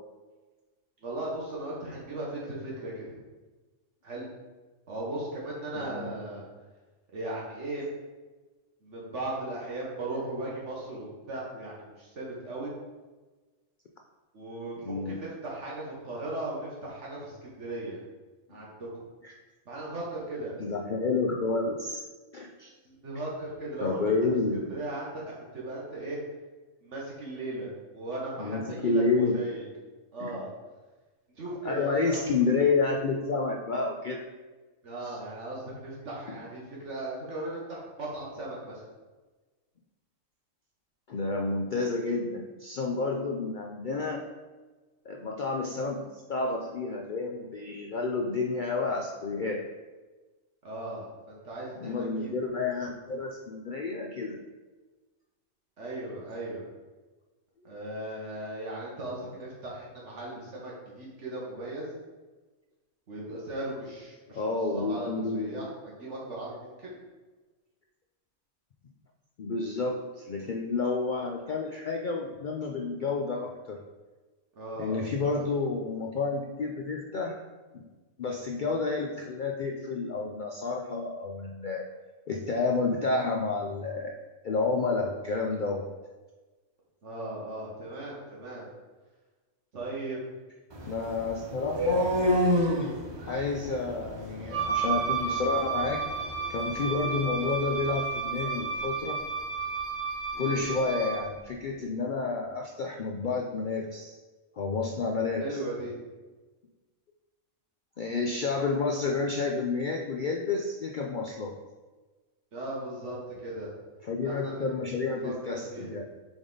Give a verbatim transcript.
والله بص، انا قلت هنجيبها فكرة فكرة كده. حلو. هو بص كمان ان اه. انا يعني ايه، من بعض الاحيان بروح وباجي مصر وبتاع، يعني مش ثابت قوي. وممكن مم. نفتح حاجة في القاهرة او نفتح حاجة في اسكندرية عندكم. فاحنا نفكر كده. ده حلو خالص. نفكر كده، لو طب فتحت في ايه؟ اسكندرية عندك تبقى انت ايه، ماسك الليلة، وانا اما حد ماسك اجي لك الليل. وشايك. اه. نشوف كده ايوه، ايه اي رأيك؟ اسكندريه هات لي سمك بقى وكده. اه يعني قصدك نفتح، يعني فكرة فكرة اقول نفتح مطعم سمك مثلا. ده ممتازه جدا، خصوصا برضو ان عندنا مطاعم السمك بتستعبط فيها، فاهم؟ بيغلوا الدنيا قوي على السوريات. اه فانت عايز ان هما احنا نجيب. بينزلوا اي حاجه بره اسكندريه كده. ايوه ايوه. آه يعني انت قصدك نفتح احنا محل سمك جديد كده مميز، ويبقى سعره مش مش اه نصاب على ويكون السياح، فنجيب اكبر عدد ممكن. بالظبط. لكن لو هتعمل حاجه واهتم بالجوده اكتر، لان اه في برضو مطاعم كتير بتفتح بس الجودة هي اللي بتخليها تقفل، أو إن أسعارها أو ال- التعامل بتاعها مع ال- العملاء والكلام ده. اه اه تمام تمام. طيب. أنا الصراحة عايز يعني عشان أكون بصراحة معاك، كان في برضو الموضوع ده بيلعب في دماغي من فترة. كل ايه. شوية يعني فكرة إن أنا أفتح مطبعة ملابس أو مصنع حلوة ملابس. دي. الشعب المصري ما بيعملش حاجة إنه ياكل يلبس يركب مواصلات. اه بالظبط كده. فدي فاحنا أكتر ن- مشاريع نفكر بتكسب فيها. يعني.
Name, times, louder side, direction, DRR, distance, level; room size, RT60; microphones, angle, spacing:
voice 1, 1.0-3.2 4.0-4.3 4.9-6.4 7.1-7.9 8.8-12.7 14.3-18.0 18.5-19.0 19.6-20.5 22.8-24.3 24.7-26.2 26.8-29.7 30.1-30.5 31.3-32.5 34.8-38.9 50.6-52.3 55.8-56.6 57.6-61.9 63.1-64.4 64.7-67.0 74.6-75.5 87.0-88.7 89.7-90.2 100.3-100.6 105.4-106.0 112.5-113.7 114.2-114.7 115.2-115.9, right 2 dB, 60° right, -4 dB, 1.5 m, -37 dB
voice 2, 5.7-6.1 14.8-15.2 19.2-19.3 20.6-22.0 22.3-22.7 23.8-24.7 28.4-29.4 30.2-30.4 31.6-34.2 35.0-35.2 36.3-36.4 41.1-44.2 45.1-49.7 51.8-54.4 59.0-59.3 64.3-65.6 69.4-73.8 74.8-77.4 77.7-77.8 78.2-81.9 82.3-84.1 84.4-85.9 90.8-92.1 93.3-96.0 96.5-99.2 100.4-104.1 104.6-105.6 108.0-111.5 114.1-116.0, left 4 dB, 70° left, 1 dB, 0.4 m, -30 dB
sound 1, 90.7-98.7, equal, 35° right, 0.4 m, -31 dB
Wind instrument woodwind instrument, 94.5-101.3, right 5 dB, 75° right, 1.6 m, -32 dB
7.1 x 3.6 x 3.9 m, 1.3 s
omnidirectional pair, 1.5 m